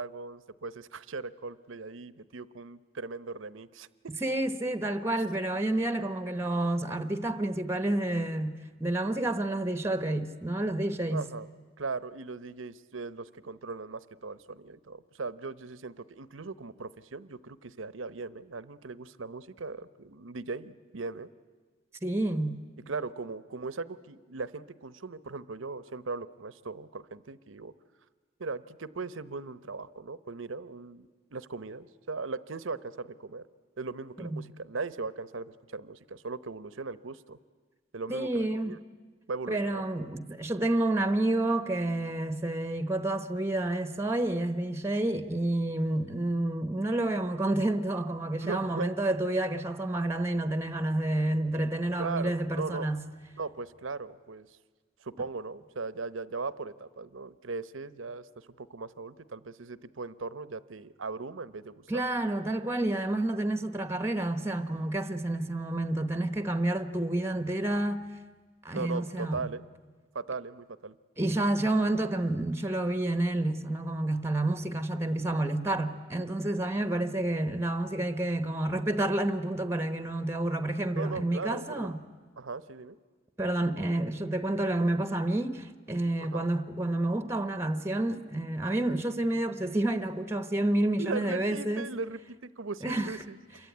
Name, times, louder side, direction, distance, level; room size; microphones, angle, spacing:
voice 1, 0.0-4.1 11.1-21.3 22.9-27.7 28.4-33.5 33.8-37.4 37.9-38.8 39.3-39.9 48.4-48.9 52.0-52.9 53.4-54.5 55.0-62.0 68.7-69.6 70.1-70.9 80.9-81.9 82.4-83.0 86.2-86.5 91.0-93.4, right 4 dB, 80° right, 0.9 m, -38 dB
voice 2, 4.2-11.2 22.0-22.6 34.2-34.5 38.1-38.8 39.5-53.0 61.9-68.1 68.6-69.5 71.2-82.0 83.4-91.9 92.8-93.2, right 1 dB, 15° right, 1.0 m, -29 dB
27.0 x 23.0 x 9.4 m
head